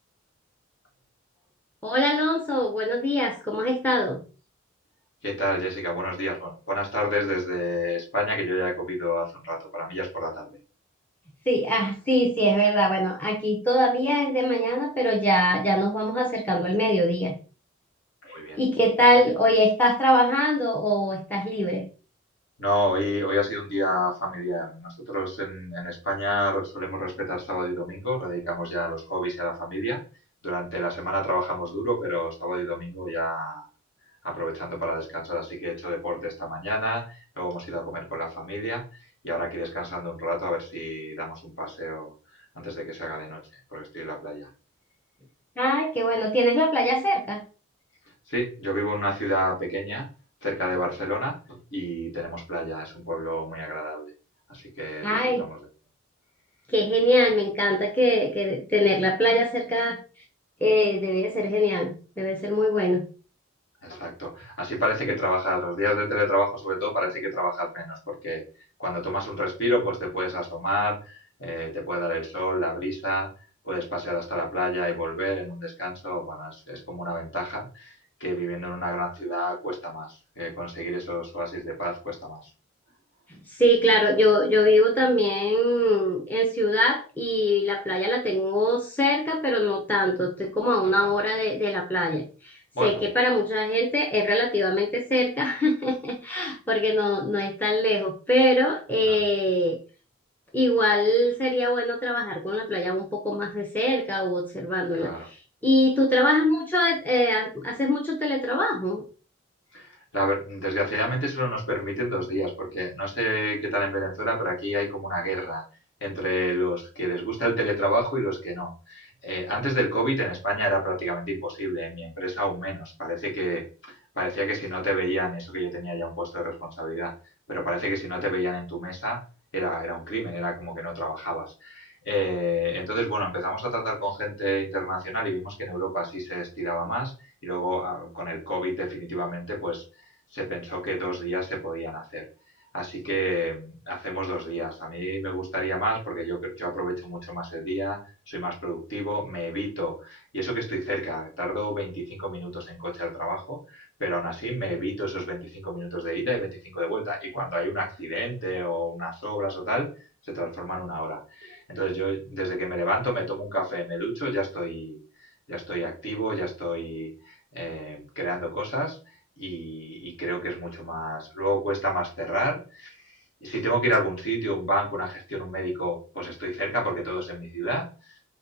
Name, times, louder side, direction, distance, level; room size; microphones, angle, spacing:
voice 1, 1.8-4.2 11.5-17.3 18.6-21.8 45.6-47.4 55.0-55.4 56.7-60.0 60.6-63.0 83.5-99.8 100.5-109.0, equal, 10° left, 0.6 m, -23 dB
voice 2, 5.2-10.5 18.2-18.6 22.6-30.0 30.4-33.7 34.2-38.8 39.2-42.1 42.5-43.4 43.7-44.5 48.3-50.1 50.4-54.1 54.5-55.6 63.8-68.4 68.8-73.3 73.6-77.9 78.2-82.5 90.8-91.1 92.7-93.0 99.0-99.2 104.9-105.3 109.7-115.6 116.0-127.1 127.5-129.2 129.5-137.1 137.4-139.8 140.3-142.3 142.7-148.0 148.3-159.9 160.3-165.0 165.5-169.0 169.4-173.0 173.4-178.2, equal, 60° left, 1.4 m, -29 dB
4.1 x 2.2 x 4.0 m
head